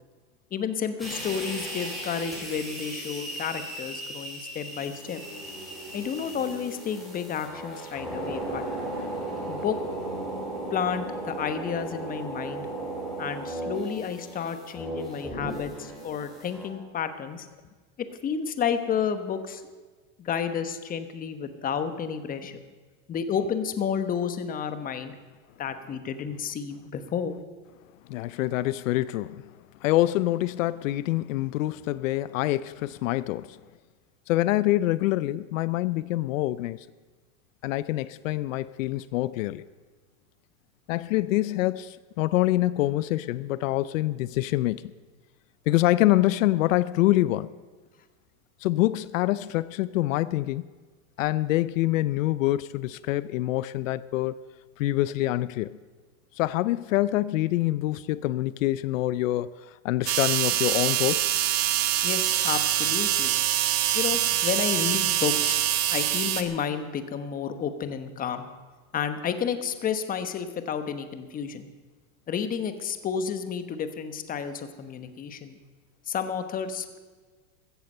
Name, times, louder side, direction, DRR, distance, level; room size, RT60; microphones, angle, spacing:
voice 1, 0.5-5.2 5.9-8.6 9.5-9.8 10.7-12.7 13.2-17.5 18.0-19.6 20.2-22.6 23.1-25.1 25.6-27.3 62.0-63.4 63.9-65.6 65.9-68.5 68.9-71.7 72.3-75.6 76.1-77.0, left 7 dB, 20° left, 10 dB, 1.1 m, -31 dB
dentist's drill, 1.0-16.7, right 1 dB, ahead, 4.6 m, -36 dB
voice 2, 28.1-29.4 29.8-33.6 34.3-36.9 37.6-39.6 40.9-44.9 45.7-47.5 48.6-50.6 51.2-54.4 54.8-55.8 56.4-59.5 59.8-61.3, left 16 dB, 85° left, 17 dB, 0.6 m, -25 dB
sound 1, 60.1-66.4, right 13 dB, 50° right, 1.5 m, -24 dB
15.5 x 14.0 x 5.5 m, 1.4 s
supercardioid pair, 145°, 38 cm